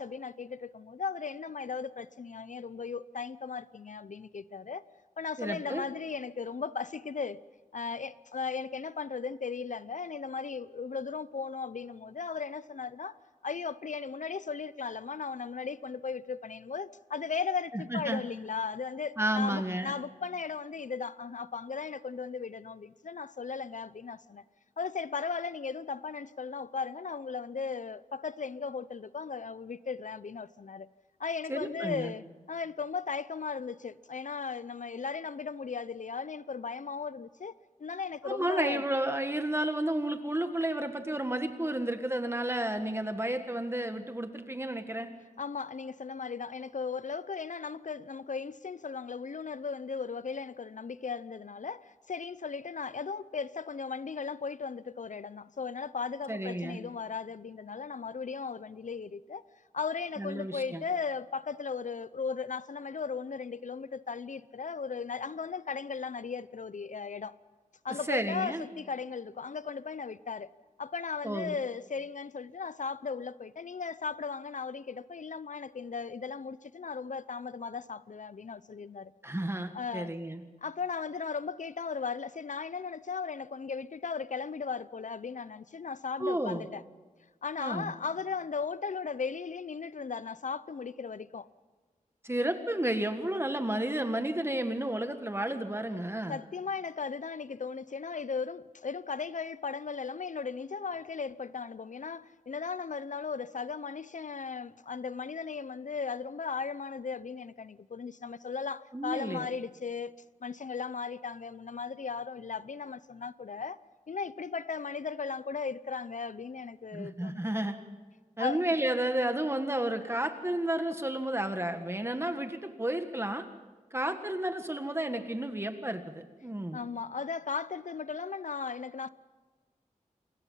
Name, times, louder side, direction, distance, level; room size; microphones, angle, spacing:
voice 1, 0.0-4.8 5.2-7.4 7.7-13.2 13.4-24.4 24.8-30.9 31.2-37.5 37.8-38.8 45.4-59.5 59.7-67.4 67.8-70.5 70.8-79.1 79.7-80.1 80.6-86.8 87.4-91.5 96.3-110.1 110.4-113.8 114.1-117.4 118.4-118.7 126.7-129.1, left 5 dB, 65° left, 0.7 m, -37 dB
voice 2, 5.4-5.8 17.9-18.2 19.2-19.9 31.5-32.1 38.2-45.1 56.3-56.8 60.2-60.8 67.9-68.6 71.2-71.5 79.2-80.4 86.2-86.6 87.6-87.9 92.2-96.4 108.9-109.5 116.9-117.8 118.4-123.4 123.9-126.8, right 1 dB, 20° right, 1.6 m, -32 dB
28.0 x 21.0 x 5.7 m
wide cardioid pair, 70°, 14 cm